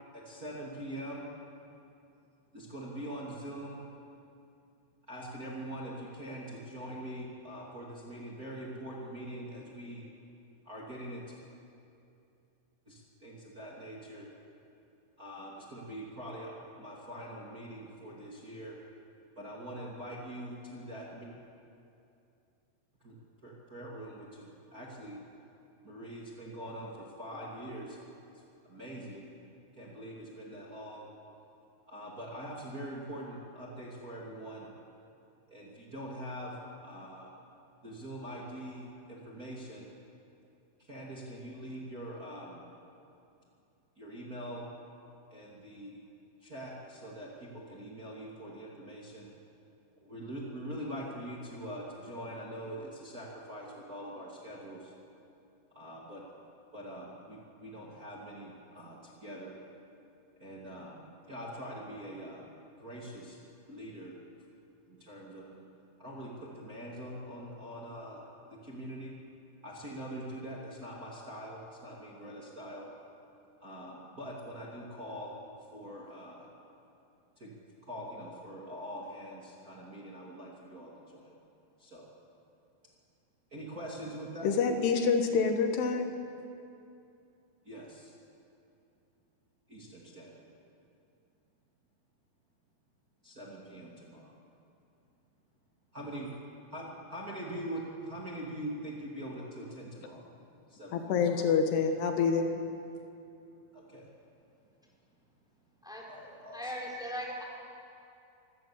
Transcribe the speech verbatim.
at seven P M It's going to be on Zoom. Asking everyone, if you can, to join me uh, for this meeting. Very important meeting as we are getting into things of that nature. Uh, it's going to be probably my final meeting for this year, but I want to invite you to that prayer room, which actually Marie's been going on for five years. It's amazing. Can't believe it's been that long. Uh, but I have some very important updates for everyone. And if you don't have uh, the Zoom I D information, Candace, can you leave your um, your email in the chat so that people can email you for the information? We'd we really like for you to uh, to join. I know it's a sacrifice with all of our schedules, uh, but but uh, we we don't have many uh, together. And uh, yeah, I've tried to be a uh, gracious leader in terms of I don't really put demands on on, on uh, the community. I've seen others do that. That's not my style. It's not me, brother style. Uh, but when I do call for uh, to call, you know, for all hands kind of meeting, I would like for you all to join. So, any questions with that? Is that Eastern Standard Time? Yes, Eastern Standard. seven P M tomorrow. How many? How, how many of you? Would, how many of you think you'd be able to attend tomorrow? I plan to attend. I'll be there.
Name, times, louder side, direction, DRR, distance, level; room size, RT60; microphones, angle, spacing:
voice 1, 0.1-1.3 2.5-3.8 5.1-10.0 10.6-11.2 12.9-14.3 15.2-18.8 19.4-21.3 23.0-23.2 23.4-25.2 25.8-28.0 28.7-29.3 29.8-31.1 31.9-34.7 35.5-36.6 36.8-37.3 37.8-39.9 40.9-42.6 44.0-44.7 45.3-46.0 46.4-49.3 50.0-54.9 55.7-56.2 56.7-59.5 60.4-61.0 61.3-62.5 62.8-63.4 63.7-64.1 64.9-65.6 66.0-68.2 68.6-69.1 69.6-72.9 73.6-75.3 75.7-76.5 77.4-77.5 77.8-81.3 81.8-82.1 83.5-84.5 87.7-88.1 89.7-90.5 93.2-94.3 95.9-96.3 96.7-96.8 97.1-100.2 100.8-101.2 103.7-104.1 106.1-106.7, right 1 dB, 25° right, -3 dB, 2.3 m, -43 dB
voice 2, 84.4-86.1 100.9-102.6, left 5 dB, 75° left, 5 dB, 3.4 m, -27 dB
voice 3, 106.5-107.4, equal, ahead, -1 dB, 3.4 m, -38 dB
24.5 x 16.5 x 7.5 m, 2.6 s
omnidirectional pair, 4.8 m